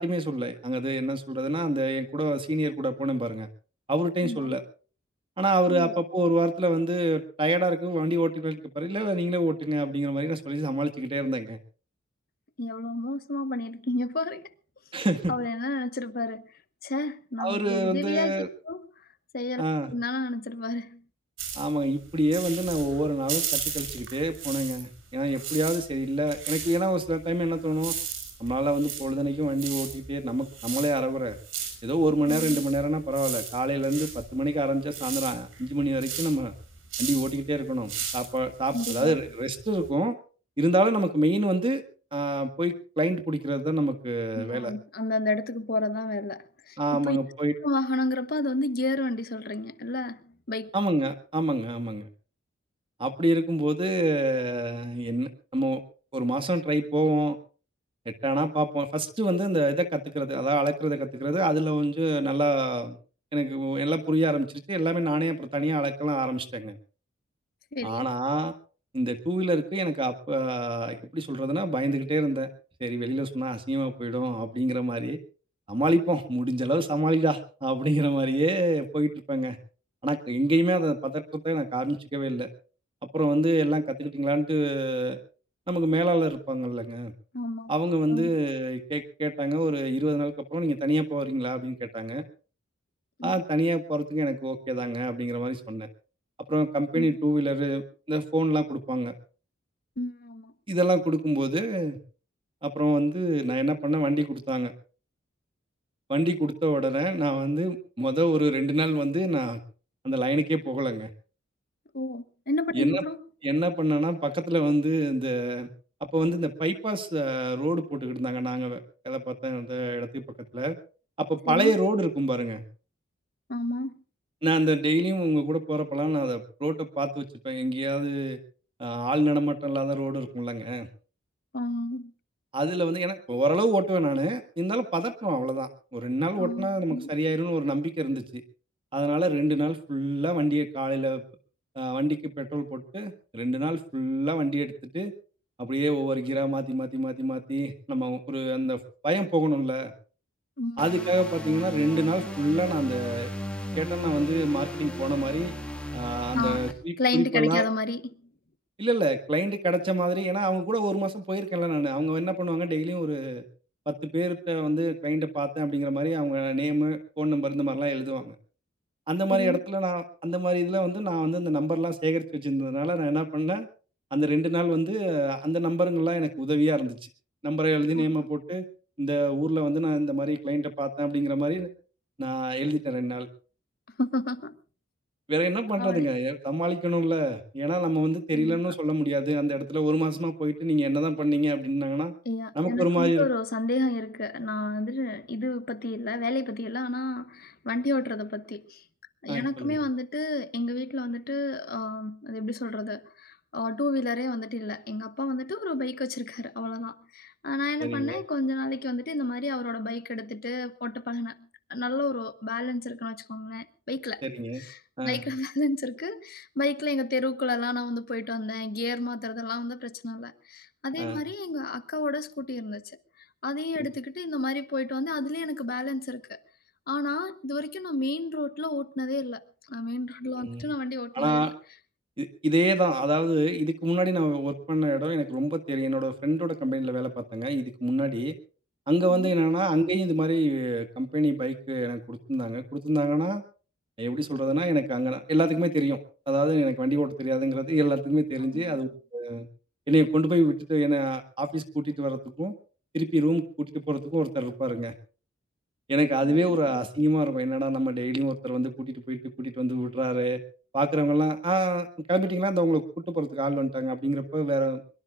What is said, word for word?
யாருமே சொல்லல. அங்க அது என்ன சொல்றதுன்னா, அந்த என் கூட சீனியர் கூட போனேன் பாருங்க. அவர்ட்டயும் ம். சொல்லல. ஆனா, அவரு ம். அப்பப்போ ஒரு வாரத்துல வந்து டயர்டா இருக்கு. வண்டி ஓட்டுவீங்களான்னு கேட்பாரு. இல்ல, இல்ல நீங்களே ஓட்டுங்க அப்படிங்கிற மாரி நான் சொல்லி சமாளிச்சுக்கிட்டே இருந்தேங்க. எவ்வளோ மோசமா பண்ணியிருக்கீங்க பாருங்க. அவரு என்ன நெனச்சிருப்பாரு? ச்சே! அவரு நமக்கு வந்து உதவியா கேட்கும் ஆ செய்யலன்னு தான நெனச்சிருப்பாரு. ஆமாங்க. இப்படியே வந்து நான் ஒவ்வொரு நாளும் தட்டி கழிச்சுக்கிட்டே போனேங்க. ஏன்னா எப்படியாவது சரி இல்ல எனக்கு ஏன்னா ஒரு சில டைம் என்ன தோணும், நம்மளால வந்து பொழுதன்னைக்கும் வண்டி ஓட்டிட்டே நமக்கு நம்மளே அரைகுறை ஏதோ ஒரு மணி நேரம், ரெண்டு ம். மணி நேரம்னா பரவால்ல. காலையிலேருந்து பத்து மணிக்கு ஆரம்பிச்சா சாயந்தரம் அஞ்சு மணி வரைக்கும் நம்ம வண்டி ஓட்டிக்கிட்டே இருக்கணும். சாப்பா சாப் கண்டிப்பா. அதாவது ரெஸ்ட் இருக்கும். இருந்தாலும் நமக்கு மெயின் வந்து ஆ போய் கிளையண்ட் புடிக்கிறது தான் நமக்கு ஆ வேல. அந்த அந்த இடத்துக்கு போறது தான் வேல. இப்போ ஆமாங்க. போய் இருசக்கர வாகனங்கிறப்ப அது வந்து கியர் வண்டி சொல்றீங்க இல்ல? பைக். ஆமாங்க, ஆமாங்க, ஆமாங்க. அப்படி இருக்கும்போது என்ன நம்ம ஒரு மாசம் ட்ரை போவோம். செட் ஆனா பார்ப்போம். ஃபர்ஸ்ட்டு வந்து அந்த இத கத்துக்கிறது. அதாவது அளக்கிறத கத்துக்கிறது. அதுல கொஞ்சம் நல்லா எனக்கு எல்லாம் புரிய ஆரம்பிச்சுருச்சு. எல்லாமே நானே அப்புறம் தனியா அளக்கலாம் ஆரம்பிச்சுட்டேங்க. சரி. ஆனா, இந்த டூ வீலருக்கு எனக்கு அப்ப எப்படி சொல்றதுன்னா, பயந்துகிட்டே இருந்தேன். சரி வெளியில சொன்னா அசிங்கமா போயிடும் அப்படிங்கிற மாரி, சமாளிப்போம். முடிஞ்ச அளவு சமாளிடா அப்படிங்கிற மாரியே போயிட்டுருப்பேங்க. ஆனா எங்கேயுமே அத பதற்றத்த நான் காமிச்சுக்கவே இல்ல. அப்புறம் வந்து எல்லாம் கத்துக்கிட்டீங்களான்ட்டு நமக்கு மேலாளர் இருப்பாங்கல்லங்க. ஆமா. அவங்க வந்து ம். கேக் கேட்டாங்க. ஒரு இருபது நாளுக்கு அப்புறம் "நீங்க தனியா போறீங்களா?" அப்படின்னு கேட்டாங்க. ஆ ம். தனியா போறதுக்கு எனக்கு ஓகே தாங்க அப்படிங்கிற மாரி சொன்னேன். அப்புறம் கம்பெனி ம். டூ வீலரு இந்த ஃபோன்லாம் குடுப்பாங்க. ம். ஆமா. இதெல்லாம் குடுக்கும்போது, அப்புறம் வந்து நான் என்ன பண்ணேன், வண்டி குடுத்தாங்க. வண்டி குடுத்த உடனே நான் வந்து மொத ஒரு ரெண்டு நாள் வந்து நான் அந்த லைனுக்கே போகலங்க. ஓ! என்ன பண்ணீங்க என்ன அப்புறம்? என்ன பண்ணேன்னா, பக்கத்துல வந்து இந்த அப்ப வந்து இந்த பைபாஸ் அ ரோடு போட்டுக்கிட்டு இருந்தாங்க. நாங்க வேல பார்த்த அந்த இடத்துக்கு பக்கத்துல. அப்ப சரி. பழைய ரோடு இருக்கும் பாருங்க. ஆமா. நான் அந்த டெய்லியும் உங்க கூட போறப்பலாம் நான் அத ரோட்ட பார்த்து வச்சுப்பேன். எங்கேயாவது அ ஆள் நடமாட்டம் இல்லாத ரோடு இருக்கும்லங்க. ம். அதுல வந்து ஏன்னா ஓரளவு ஓட்டுவேன் நானு. இருந்தாலும் பதட்டம் அவ்வளோதான். ஒரு ரெண்டு நாள் ஓட்டுனா நமக்கு ம். சரியாயிரும்னு ஒரு நம்பிக்கை இருந்துச்சு. அதனால ரெண்டு நாள் ஃபுல்லா வண்டிய காலையில அ வண்டிக்கு பெட்ரோல் போட்டு ரெண்டு நாள் ஃபுல்லா வண்டி எடுத்துட்டு, அப்படியே ஒவ்வொரு கியரா மாத்தி, மாத்தி, மாத்தி, மாத்தி நம்ம ஒரு அந்த பயம் போகணும்ல. ம். அதுக்காக பார்த்தீங்கன்னா, ரெண்டு நாள் ஃபுல்லா நான் அந்த கேட்டா நான் வந்து மார்க்கெட்டிங் போன மாரி, அ ஆ அந்த குறி கிளையன்ட் குறிப்பெல்லாம் கிடைக்காத மாரி. இல்ல, இல்ல. கிளையன்ட் கிடைச்ச மாதிரி ஏன்னா அவங்க கூட ஒரு மாசம் போயிருக்கேன்ல நானு. அவங்க என்ன பண்ணுவாங்க டெய்லியும் ஒரு பத்து பேர்ட்ட வந்து கிளையன்ட்ட பார்த்தேன் அப்படிங்கிற மாரி அவங்க நேமு, ஃபோன் நம்பர் இந்த மாரிலாம் எழுதுவாங்க. அந்த மாரி சரி. இடத்துல நான் அந்த மாரி இதுல வந்து நான் வந்து அந்த நம்பர்லாம் சேகரிச்சு வச்சிருந்ததுனால, நான் என்ன பண்ணேன், அந்த ரெண்டு நாள் வந்து அந்த நம்பருங்கலாம் எனக்கு உதவியா இருந்துச்சு. நம்பர எழுதி நேம போட்டு, இந்த ஊர்ல வந்து நான் இந்த மாரி கிளையன்ட்ட பார்த்தேன் அப்படிங்கிற மாரி நான் எழுதிட்டேன் ரெண்டு நாள். வேற என்ன பரவால்ல. பண்றதுங்க? எ சமாளிக்கணும்ல. ஏன்னா நம்ம வந்து கண்டிப்பா. தெரியலன்னும் சொல்ல முடியாது. அந்த இடத்துல ஒரு மாசமா போயிட்டு நீங்க என்னதான் பண்ணீங்க அப்டின்னாங்கன்னா, ய நமக்கு ஒரு எனக்கு மாரி வந்துட்டு ஒரு இருக்கும். சந்தேகம் இருக்கு. நான் வந்துட்டு இது பத்தி இல்ல, வேலைய பத்தி இல்ல. ஆனா வண்டி ஓட்டுறத பத்தி. ஆ எனக்குமே சொல்லுங்க. வந்துட்டு எங்க வீட்ல வந்துட்டு அ அது எப்படி சொல்றது? அ டூ வீலரே வந்துட்டு இல்ல. எங்க அப்பா வந்துட்டு ஒரு பைக் வச்சிருக்காரு அவ்வளோதான். அ நான் என்ன சரிங்க. பண்ணேன், கொஞ்ச நாளைக்கு வந்துட்டு இந்த மாரி அவரோட பைக் எடுத்துட்டு ஓட்ட பழகுனேன். நல்ல ஒரு பேலன்ஸ் இருக்குன்னு வச்சுக்கோங்களேன். பைக்ல. சரிங்க. ஆ. பைக்ல பேலன்ஸ் இருக்கு. பைக்ல எங்க தெருவுக்குள்ளலாம் நான் வந்து போயிட்டு வந்தேன். கியர் மாத்துறதெல்லாம் வந்து பிரச்சனை இல்ல. அதே ஆ. மாரி எங்க அக்காவோட ஸ்கூட்டி இருந்துச்சு. அதையும் ம். எடுத்துக்கிட்டு இந்த மாரி போயிட்டு வந்தேன். அதுலயும் எனக்கு பேலன்ஸ் இருக்கு. ஆனா, இதுவரைக்கும் நான் மெயின் ரோட்ல ஓட்டுனதே இல்ல. நான் மெயின் ரோட்ல ம். வந்துட்டு நான் வண்டி ஆனா ஓட்டுனதே இல்ல. இ இதே தான். அதாவது இதுக்கு முன்னாடி நான் ஒர்க் பண்ண இடம் எனக்கு ரொம்ப தெரியும். என்னோட ஃப்ரெண்டோட கம்பெனில வேல பார்த்தேங்க. இதுக்கு முன்னாடி. அங்க வந்து ம். என்னன்னா, அங்கேயும் இது மாரி கம்பெனி பைக் எனக்கு குடுத்துருந்தாங்க. குடுத்துருந்தாங்கன்னா, எப்படி சொல்றதுன்னா, எனக்கு அங்க எல்லாத்துக்குமே தெரியும். அதாவது எனக்கு வண்டி ஓட்ட தெரியாதுங்கிறது எல்லாத்துக்குமே தெரிஞ்சு, அது ஆமா. என்னைய கொண்டு போய் விட்டுட்டு என்ன ஆஃபீஸ்க்கு கூட்டிட்டு வரதுக்கும், திருப்பி ரூமுக்கு கூட்டிட்டு போறதுக்கும் ஒருத்தர் இருப்பாருங்க. எனக்கு அதுவே ஒரு அசிங்கமா இருக்கும். என்னடா நம்ம டெய்லியும் ஒருத்தர் வந்து கூட்டிட்டு போயிட்டு, கூட்டிட்டு வந்து விடுறாரு. பார்க்குறவங்கலாம், "ஆ கிளம்பிட்டீங்களா? இந்த உங்கள கூட்டு போறதுக்கு ஆள் வந்துட்டாங்க." அப்படிங்கிறப்ப வேற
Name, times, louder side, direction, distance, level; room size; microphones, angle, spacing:
voice 1, 0.0-3.5 3.9-4.6 5.4-11.6 14.9-15.3 17.4-18.5 19.6-19.9 21.5-27.9 28.4-31.4 31.8-36.5 37.0-40.2 40.6-41.8 42.1-44.7 46.8-47.5 50.7-52.1 53.0-55.8 56.1-57.4 58.0-63.0 63.3-66.8 67.8-68.5 68.9-72.5 72.8-75.2 75.7-79.6 80.0-82.5 83.1-85.2 85.7-87.1 87.7-92.2 93.2-95.9 96.5-99.1 100.7-102.0 102.6-104.7 106.1-109.6 110.0-111.1 112.7-113.0 113.4-115.7 116.1-120.2 120.5-120.8 121.2-122.6 124.4-128.4 128.8-130.9 132.5-138.4 138.9-141.2 141.7-145.1 145.6-149.9 150.8-153.3 153.7-155.5 155.9-157.6 158.8-163.4 163.9-168.3 169.1-173.7 174.1-177.0 177.4-178.6 179.0-181.7 182.2-183.3 185.3-192.1 192.5-193.2 199.3-199.8 207.8-208.2 214.2-214.6 215.0-215.3 221.0-221.2 223.8-223.9 230.3-230.6 231.1-231.5 232.2-238.3 238.9-243.4 244.0-246.0 246.3-249.5 249.9-252.5 252.9-254.9 255.9-260.4 260.7-264.8, right 1 dB, 25° right, 1.6 m, -26 dB
voice 2, 4.2-4.6 5.7-6.0 12.6-14.4 15.3-16.5 16.8-18.8 19.3-19.6 19.9-21.0 32.3-32.6 38.7-39.1 44.3-47.2 47.6-50.7 67.7-68.1 87.3-87.7 88.1-88.4 93.2-93.4 96.9-97.2 100.0-100.5 111.9-113.2 121.5-121.7 123.5-124.0 131.5-132.1 136.4-137.1 150.6-150.9 156.3-156.7 157.0-158.2 169.3-169.6 177.9-178.1 184.0-184.6 185.8-186.1 188.3-188.6 192.2-198.8 199.2-214.2 214.5-222.8 223.4-226.4 226.9-231.5 239.1-239.3 248.5-248.8 256.2-256.4, left 2 dB, 50° left, 1.1 m, -30 dB
sound 1, 21.4-25.0 25.3-39.9, right 8 dB, 80° right, 5.9 m, -35 dB
sound 2, 150.8-156.7, equal, 5° left, 2.0 m, -36 dB
23.0 x 22.5 x 2.4 m
head